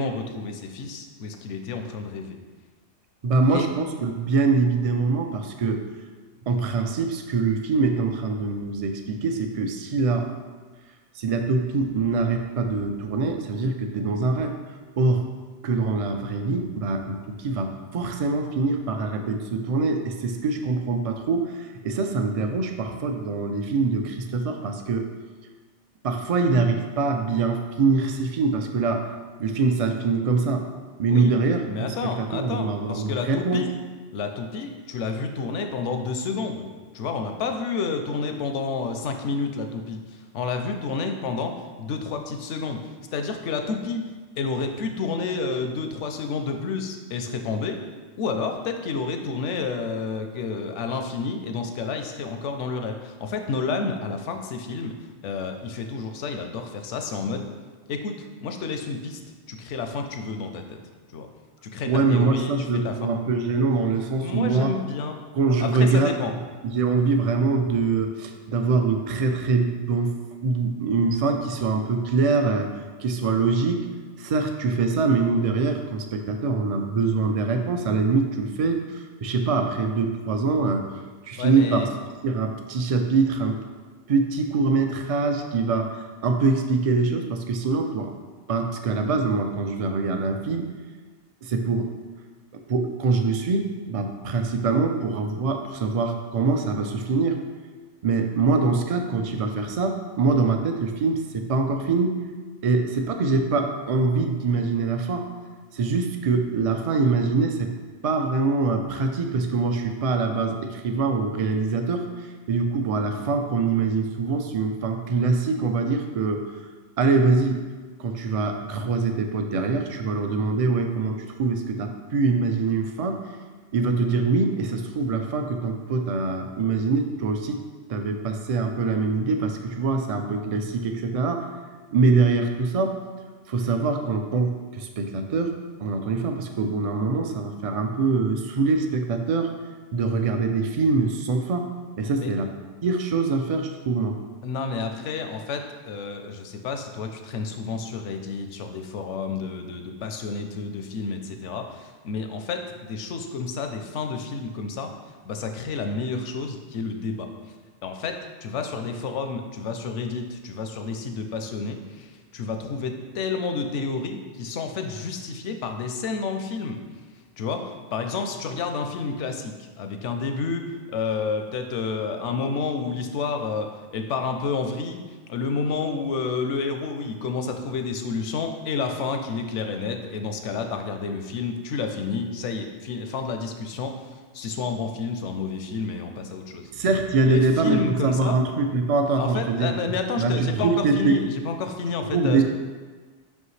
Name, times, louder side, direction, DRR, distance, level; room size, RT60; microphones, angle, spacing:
voice 1, 0.0-2.4 3.5-3.7 31.1-31.3 31.7-33.7 34.1-36.7 36.9-44.0 44.4-47.8 48.2-54.9 55.2-57.5 57.9-59.2 59.5-60.8 61.1-61.3 61.6-62.9 64.2-65.2 65.6-66.3 81.4-81.9 142.2-142.3 144.4-154.9 155.3-157.3 157.8-166.8 167.4-175.0 175.3-186.7 187.2-188.4 189.2-192.4, left 4 dB, 85° left, 5 dB, 0.9 m, -30 dB
voice 2, 3.2-5.8 6.5-10.3 11.1-14.5 15.0-15.3 15.6-25.1 26.0-29.0 29.4-30.6 31.0-33.6 61.9-64.7 65.3-66.1 66.6-70.1 70.4-72.7 73.0-73.8 74.2-80.9 81.2-81.9 82.2-83.6 84.1-86.0 86.2-88.1 88.5-90.7 91.4-91.9 92.5-97.4 98.0-102.2 102.6-105.2 105.7-107.7 108.0-116.5 117.0-117.6 118.0-123.2 123.7-127.6 127.9-131.5 131.9-133.0 133.5-135.5 135.8-139.5 139.9-141.7 142.0-142.5 142.8-144.2 186.7-189.7 190.2-191.2 192.1-192.4, right 4 dB, 60° right, 5 dB, 0.3 m, -24 dB
5.6 x 5.3 x 3.2 m, 1.4 s
omnidirectional pair, 1.2 m